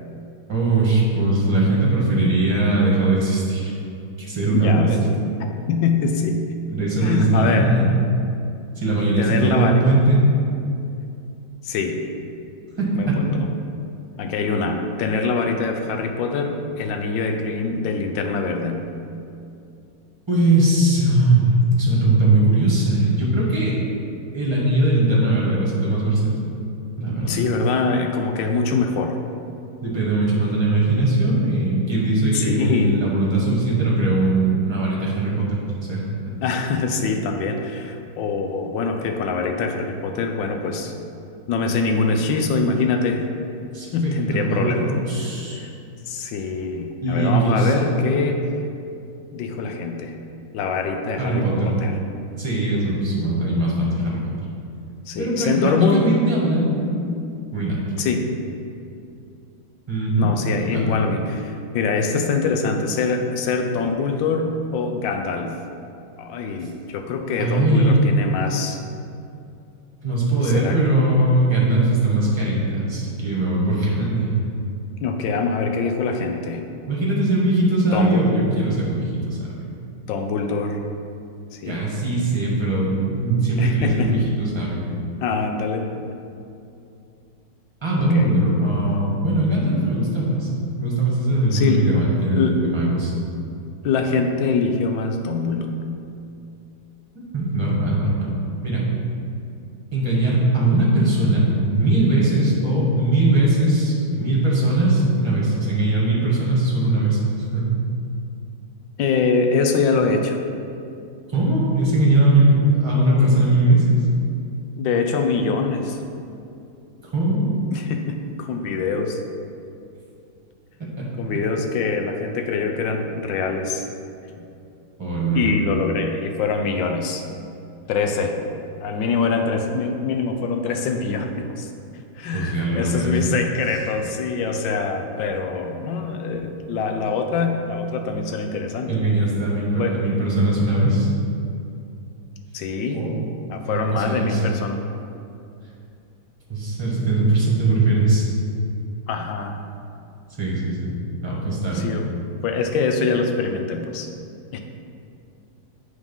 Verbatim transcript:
Ush, pues la gente preferiría dejar de existir que ser una Ya ves. bestia. Sí. Eso no es A ver, nada. Si la y validez tener la sería un valía. puente. Sí, buen punto. Aquí hay una. Tener la varita de Harry Potter, el anillo de Green de Linterna Verde. Pues ah, es una pregunta muy curiosa. Yo creo que el anillo de linterna verde es bastante más versátil, la verdad. Sí, ¿verdad? Eh, Como que es mucho mejor. Depende mucho más de la imaginación. Y quien dice que con la Sí, voluntad suficiente no creo una varita de Harry Potter, no sé. sí, también. O bueno, que con la varita de Harry Potter, bueno, pues no me sé ningún hechizo, imagínate. Tendría problemas. Espectacularos. Sí. A ver, vamos a ver Limpios. qué dijo la gente. La varita de Harry Harry Potter. Potter. Sí, es muchísimo hay más fans de Harry Potter. Sí. Pero Sendormo. pragmáticamente hablando, Green Knight. Sí. No, sí, Ujú, igual. totalmente. Mira, esta está interesante. Ser, ser Dumbledore o Gandalf. Ay, yo creo que Dumbledore Ay, tiene más. más poder, ¿Será? pero Gandalf está más carita, así que me voy por Gandalf. Ok, vamos a ver qué dijo la gente. Imagínate ser un viejito sabio. Yo Dumbledore. quiero ser un viejito sabio. Dumbledore. Sí. Casi sé, pero siempre quise ser un viejito sabio. Ándale. Ah, Ok. Dumbledore. Ah, bueno, Gandalf me gusta más. Me gusta más ese del mundo Sí, medieval que del de l- magos. la gente eligió más Dumbledore. Normal, normal. Mira, engañar a una persona mil veces o mil veces mil personas una vez. O sea, engañar a mil personas solo una vez. Eh, eso ya lo he hecho. ¿Cómo? ¿Es engañar a, mil- a una persona mil veces? De hecho, millones ¿Cómo? con videos, con videos que la gente creyó que eran reales. Oh, Y lo no. logré, y fueron millones. Trece. Al mínimo eran trece, mi- mínimo fueron trece millones. Pues ya lo Ese es mi lograste. secreto, sí, o sea, pero no, eh, la, la otra, la otra también suena interesante. Engañaste a mil, per- a Bueno, mil personas una vez. sí, O, ah, fueron o más sea, de mil pues, personas. pues el setenta por ciento prefieres. Ajá, Sí, sí, sí. No, pues está sí, bien. pues es que eso ya lo experimenté, pues.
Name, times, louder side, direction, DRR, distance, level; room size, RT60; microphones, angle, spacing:
voice 1, 0.5-3.7 4.2-4.9 6.7-7.9 8.8-10.2 12.8-13.2 20.3-23.7 24.3-26.5 27.0-27.4 29.8-36.0 43.7-45.6 47.0-47.9 51.2-51.7 52.4-54.2 55.2-56.8 57.5-57.8 59.9-60.3 60.6-60.9 67.4-68.0 70.0-74.4 76.9-79.7 81.6-84.8 87.8-90.5 90.8-93.1 97.3-98.3 98.6-98.8 99.9-107.2 107.5-107.7 111.3-114.0 117.1-117.5 125.0-125.5 132.3-133.4 138.9-141.1 142.9-143.1 143.7-144.4 146.5-148.2 150.4-150.9 151.2-151.9, right 2 dB, 15° right, -5 dB, 1.3 m, -20 dB
voice 2, 4.5-5.1 5.4-6.4 7.0-7.7 9.2-9.8 11.6-12.0 13.0-13.5 14.2-18.8 27.3-29.2 32.3-33.0 36.4-41.0 41.5-43.3 43.9-44.9 45.6-45.7 46.1-48.4 49.3-50.1 50.5-51.9 55.1-56.2 58.0-58.3 60.2-65.6 66.2-68.8 70.4-70.8 75.0-76.6 77.9-78.3 80.1-80.8 81.5-81.8 83.6-84.1 85.2-85.9 88.1-88.4 91.5-91.9 92.3-92.7 93.8-95.8 109.0-110.4 114.8-116.0 117.7-119.2 121.2-123.8 125.3-127.2 127.9-128.4 128.8-131.7 132.1-138.9 139.8-140.0 142.5-143.1 143.5-144.8 149.1-149.6 151.7-152.1 152.4-154.1 154.5-154.6, left 4 dB, 70° left, 5 dB, 1.3 m, -24 dB
8.0 x 3.8 x 5.4 m, 2.5 s
omnidirectional pair, 2.3 m